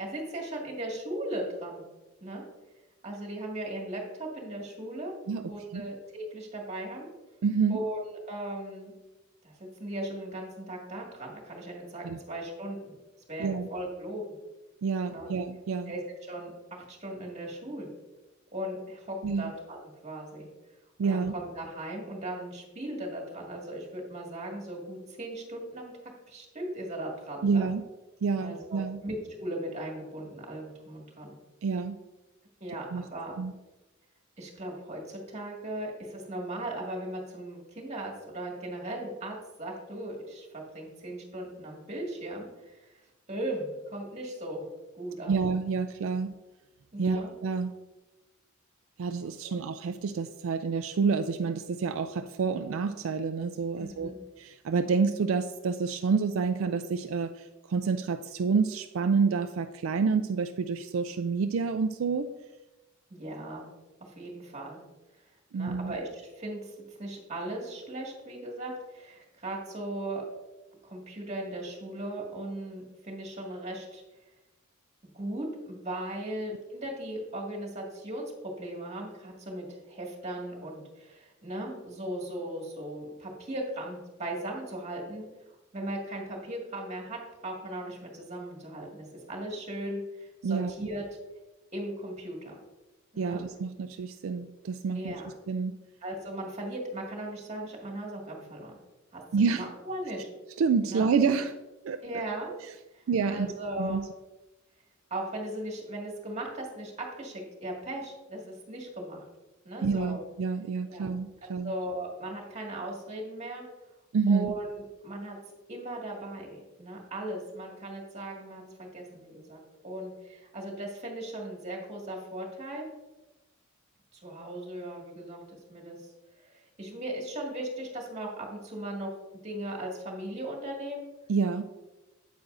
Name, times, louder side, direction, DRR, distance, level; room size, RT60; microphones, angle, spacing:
voice 1, 0.0-1.9 2.2-2.4 3.0-7.1 7.7-8.9 9.4-13.0 13.3-14.4 15.1-15.3 15.9-17.9 18.5-20.5 21.0-25.9 26.3-27.7 28.4-31.4 32.6-33.4 34.4-42.9 43.3-44.6 45.0-45.5 46.9-47.3 49.4-49.6 53.8-54.2 63.1-63.7 64.2-64.8 65.5-66.7 67.0-70.2 70.8-74.0 75.1-85.3 85.7-91.0 91.7-92.6 93.1-93.4 94.9-95.3 96.0-98.7 99.1-100.3 100.9-101.1 102.0-102.5 102.9-103.0 103.3-104.1 105.1-109.2 109.7-110.2 110.9-111.1 111.6-113.7 114.3-115.4 115.7-122.9 124.1-126.1 126.4-129.1 129.4-131.1, right 1 dB, 35° right, -1 dB, 1.9 m, -38 dB
voice 2, 7.4-7.8 12.0-12.2 13.4-13.7 14.8-15.9 19.2-19.5 21.0-21.3 27.4-27.8 28.2-29.0 31.6-32.0 32.9-33.0 33.4-33.5 45.3-46.3 47.0-47.7 49.0-62.3 65.5-65.9 90.4-90.7 93.2-95.1 95.5-95.7 99.3-99.7 100.6-102.0 102.6-102.7 103.1-103.5 103.8-104.0 109.8-111.7 114.1-114.5 131.3-131.6, right 5 dB, 80° right, 9 dB, 0.4 m, -28 dB
8.7 x 8.3 x 2.5 m, 1.1 s
head